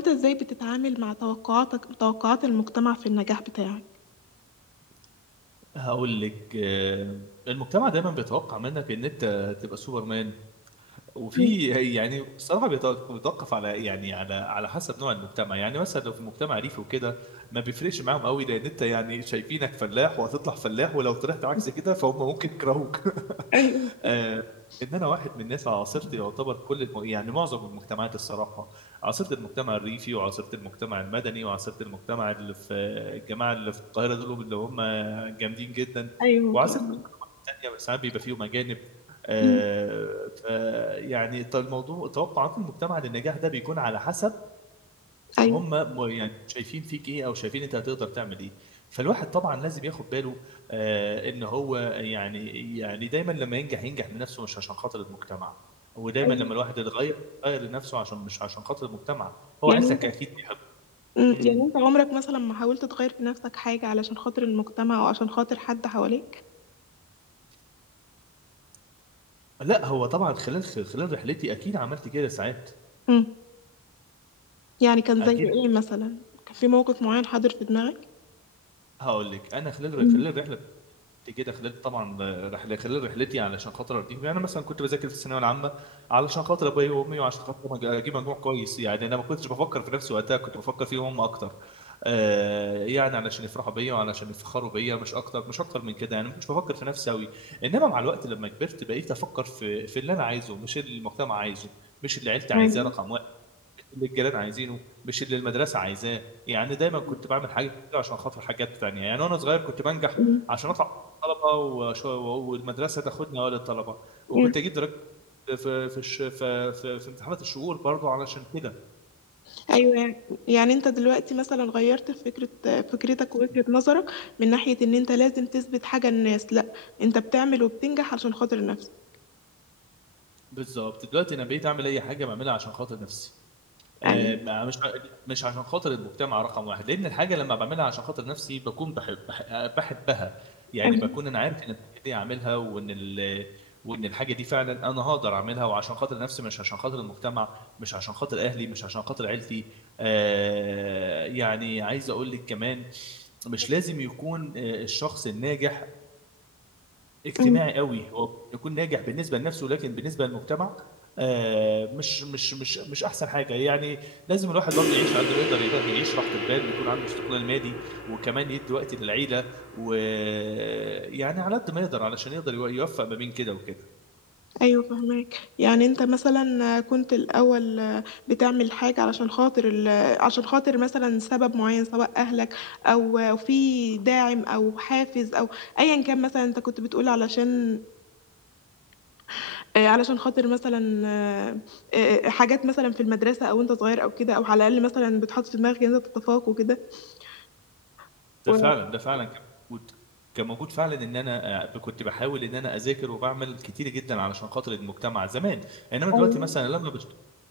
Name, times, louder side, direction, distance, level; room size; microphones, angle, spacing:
voice 1, 0.0-3.8 11.3-11.5 23.5-23.9 36.2-37.0 39.4-39.6 45.4-45.6 56.2-56.5 59.7-60.0 61.2-66.2 73.1-73.3 74.8-76.2 76.5-77.9 79.9-80.2 102.5-102.9 110.2-110.4 114.3-114.5 119.5-128.8 134.0-134.4 140.8-141.2 157.4-157.6 174.6-187.8 189.3-196.0 196.3-197.4 198.5-198.7 206.1-206.5, left 7 dB, 85° left, 0.4 m, -23 dB
voice 2, 5.7-10.3 10.9-23.1 23.5-24.4 24.8-36.1 36.5-36.7 37.6-38.8 39.1-44.3 45.5-46.3 46.5-48.5 48.9-55.5 56.0-57.2 57.4-59.3 59.6-60.1 60.4-60.5 61.3-61.5 69.6-72.5 75.2-75.3 79.0-80.6 81.3-101.7 102.0-103.2 103.9-104.8 105.0-106.2 106.5-110.2 110.5-110.7 111.2-114.0 114.5-114.9 115.5-118.7 130.5-133.3 134.0-135.0 135.3-141.7 142.0-143.5 143.8-147.5 147.8-149.6 150.0-155.9 157.2-158.3 158.6-160.7 161.2-173.7 198.4-199.3 199.7-199.8 200.3-207.0, right 3 dB, 25° right, 0.5 m, -29 dB
sound 1, 164.7-169.8, equal, 80° right, 5.9 m, -29 dB
16.5 x 6.5 x 7.2 m
head